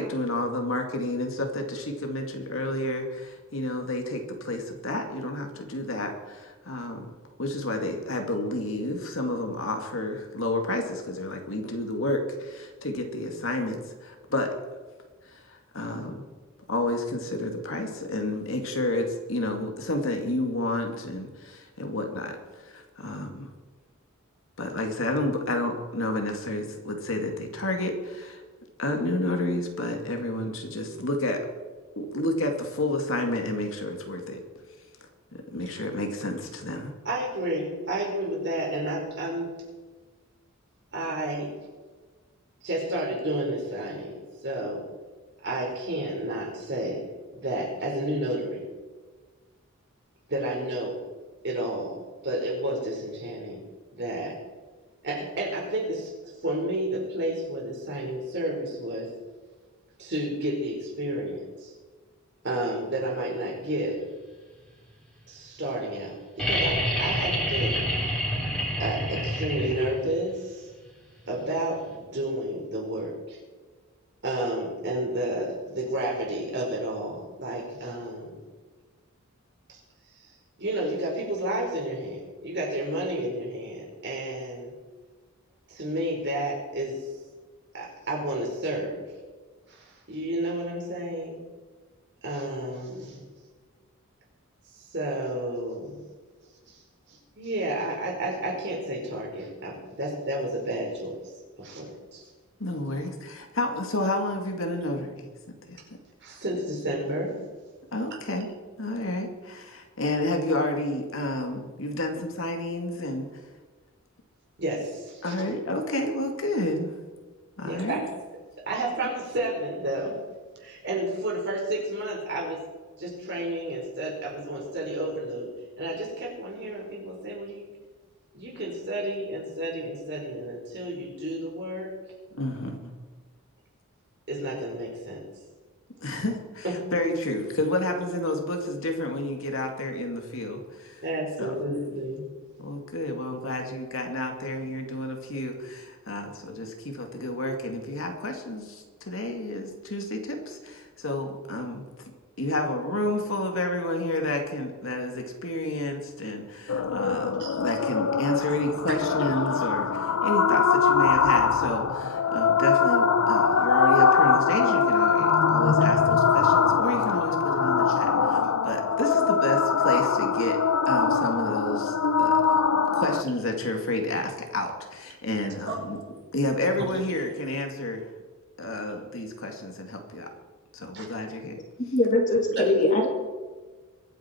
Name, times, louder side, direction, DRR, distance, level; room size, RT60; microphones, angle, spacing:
voice 1, 0.0-7.1 7.4-14.5 15.3-16.2 16.7-23.5 24.6-28.4 28.8-31.4 32.0-34.4 35.5-36.9 102.6-105.3 105.7-105.8 107.9-108.5 108.8-113.3 115.2-116.9 117.6-118.0 132.4-132.9 136.0-136.6 136.9-141.0 141.4-141.6 142.6-151.8 152.4-170.6 170.9-172.4 172.9-176.0 176.3-178.1 178.6-180.3 180.7-181.6, left 1 dB, 65° left, 4 dB, 2.3 m, -30 dB
voice 2, 37.0-39.5 40.9-41.5 42.6-44.2 44.4-44.8 45.4-47.0 47.3-48.6 50.3-51.0 51.4-52.0 52.2-53.6 53.9-54.4 55.0-59.1 60.0-61.7 62.4-64.0 65.3-67.8 68.8-70.7 71.3-73.4 74.2-78.4 79.7-79.8 80.2-80.3 80.6-84.7 85.7-87.0 87.7-89.0 89.7-91.4 92.2-93.2 94.9-96.0 96.7-96.8 97.1-101.1 101.6-102.3 106.2-107.3 114.6-115.3 117.6-118.0 118.7-120.2 120.6-122.6 123.0-125.5 125.8-127.6 128.3-131.9 134.3-135.2 136.6-136.7 141.0-142.3 157.4-157.5 158.9-159.0 175.7-175.8 176.8-176.9 178.6-178.7 180.9-181.0 182.5-182.7, right 1 dB, 55° right, -1 dB, 4.8 m, -31 dB
sound 1, 66.4-70.2 71.9-72.0, equal, 5° left, 3.7 m, -28 dB
sound 2, 156.7-173.2, left 6 dB, 85° left, 0.6 m, -22 dB
voice 3, 181.9-183.1, left 2 dB, 35° left, 3 dB, 2.3 m, -21 dB
23.5 x 9.3 x 4.5 m, 1.4 s
head